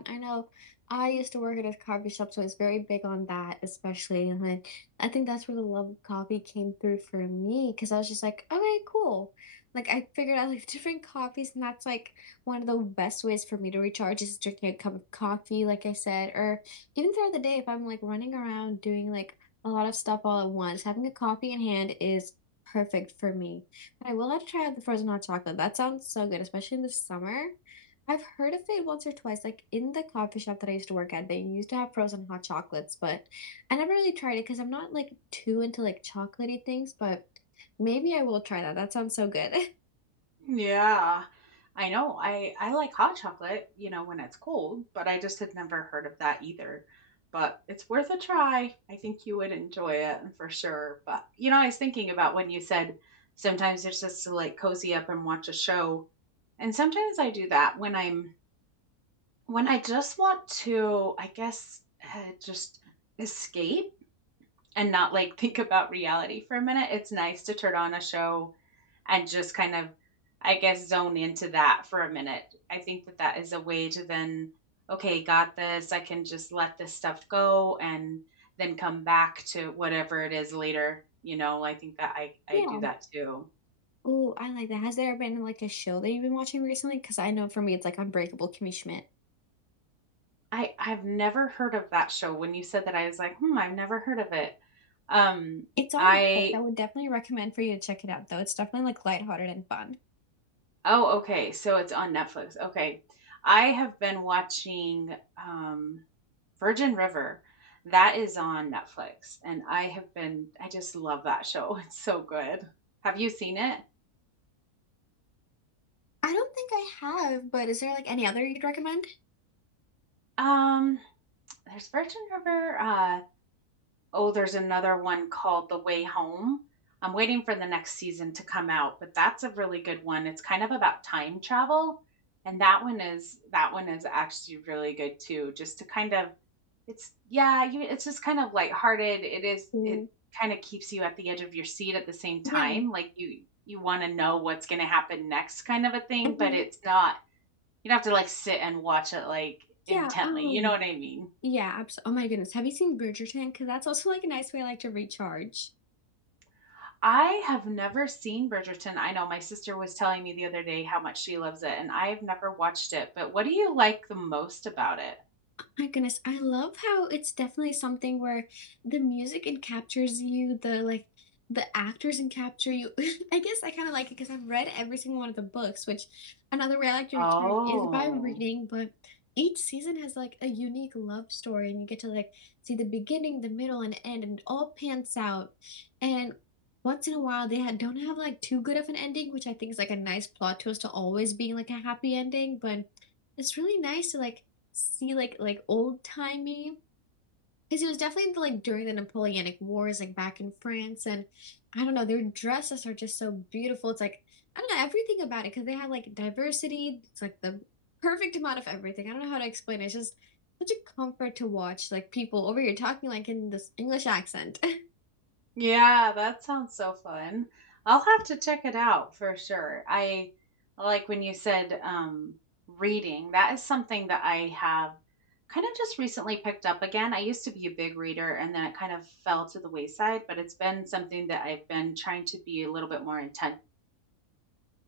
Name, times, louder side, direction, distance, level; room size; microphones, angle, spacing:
voice 1, 0.0-19.2 19.6-22.3 22.7-35.0 35.3-37.2 37.8-39.7 82.5-82.9 84.0-89.0 95.8-100.0 116.2-119.2 139.7-140.1 142.5-142.8 146.2-146.6 149.9-150.7 151.4-155.7 165.8-171.0 171.5-186.3 186.8-192.8 193.4-194.3 194.8-196.8 197.7-204.1 204.6-207.6 208.0-210.1 210.7-214.8, left 5 dB, 25° left, 0.4 m, -31 dB
voice 2, 40.4-41.3 41.8-46.8 47.3-52.9 53.4-56.0 56.6-58.3 59.5-61.6 62.0-62.7 63.2-63.9 64.8-68.5 69.1-69.9 70.4-72.4 72.7-74.5 74.9-78.2 78.6-81.0 81.2-83.4 90.5-94.5 95.1-95.6 96.0-96.5 100.8-103.0 103.3-106.0 106.6-107.4 107.9-112.7 113.0-113.8 120.4-121.0 121.7-123.2 124.1-126.6 127.0-131.9 132.5-136.3 137.3-140.0 140.3-143.4 143.7-147.2 147.8-149.5 149.9-151.3 156.7-165.1 177.1-178.4 215.6-217.4 217.9-220.3 220.8-222.3 222.7-225.0 225.5-233.6, right 3 dB, 75° right, 2.6 m, -28 dB
6.5 x 5.3 x 5.1 m
omnidirectional pair, 1.6 m